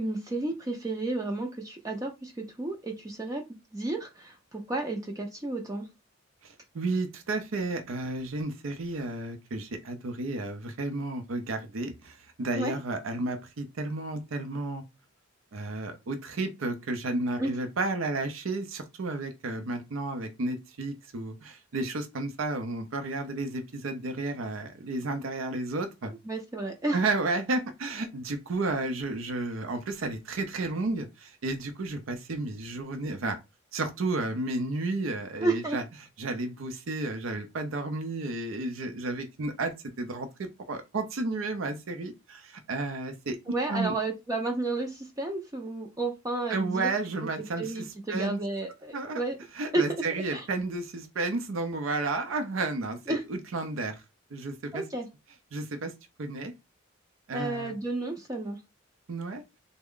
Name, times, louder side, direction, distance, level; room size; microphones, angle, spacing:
voice 1, 0.0-3.4 3.7-5.9 12.6-12.7 17.4-17.5 26.2-27.0 35.4-35.8 43.5-46.9 47.6-49.4 49.7-49.8 50.1-50.4 53.1-53.2 54.7-55.1 57.3-58.6, right 2 dB, 15° right, 0.4 m, -32 dB
voice 2, 6.4-14.8 15.5-26.1 26.9-33.4 33.7-35.8 36.2-43.4 43.7-43.9 46.5-48.4 48.9-49.2 49.5-54.0 54.3-54.8 55.5-55.9 56.2-56.5 57.3-57.7 59.1-59.4, right 2 dB, 70° right, 0.5 m, -32 dB
3.4 x 2.1 x 3.6 m
head